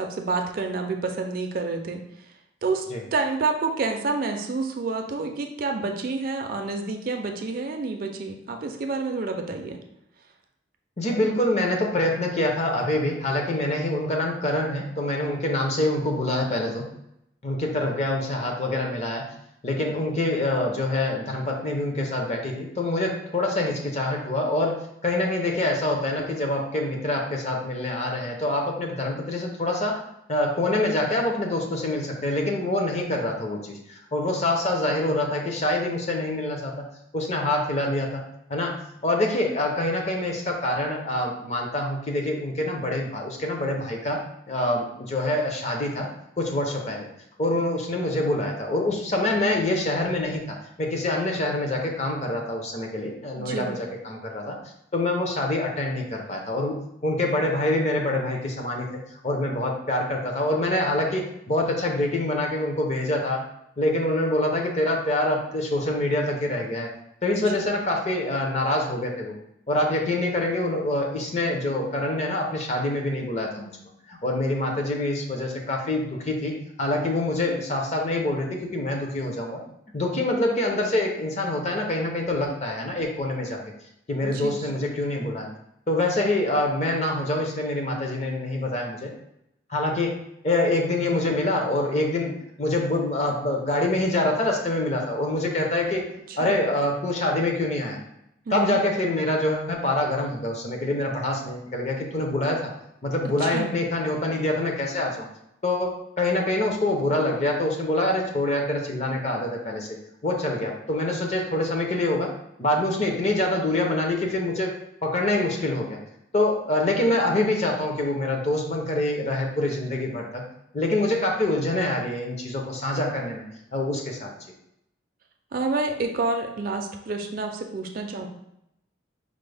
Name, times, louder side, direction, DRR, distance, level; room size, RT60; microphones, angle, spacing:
voice 1, 0.0-2.0 2.6-2.9 3.1-9.8 53.3-53.7 67.6-67.7 84.2-84.7 96.4-96.6 98.5-98.8 103.4-103.7 125.5-128.3, right 3 dB, 45° right, 4 dB, 0.4 m, -28 dB
voice 2, 11.0-16.8 17.4-19.2 19.6-24.8 25.0-30.0 30.3-36.7 37.1-38.2 38.5-38.7 39.0-46.1 46.4-47.1 47.4-54.6 54.9-56.8 57.0-63.4 63.8-66.9 67.2-69.3 69.7-73.7 74.1-79.6 79.9-83.6 84.1-85.5 85.9-89.1 89.7-90.2 90.4-92.3 92.6-96.0 96.4-98.0 98.5-102.7 103.0-105.3 105.6-110.0 110.2-112.3 112.6-114.7 115.0-116.0 116.3-120.4 120.7-123.5 123.7-124.3, left 1 dB, 35° left, 1 dB, 0.6 m, -25 dB
5.0 x 2.0 x 3.3 m, 0.79 s
head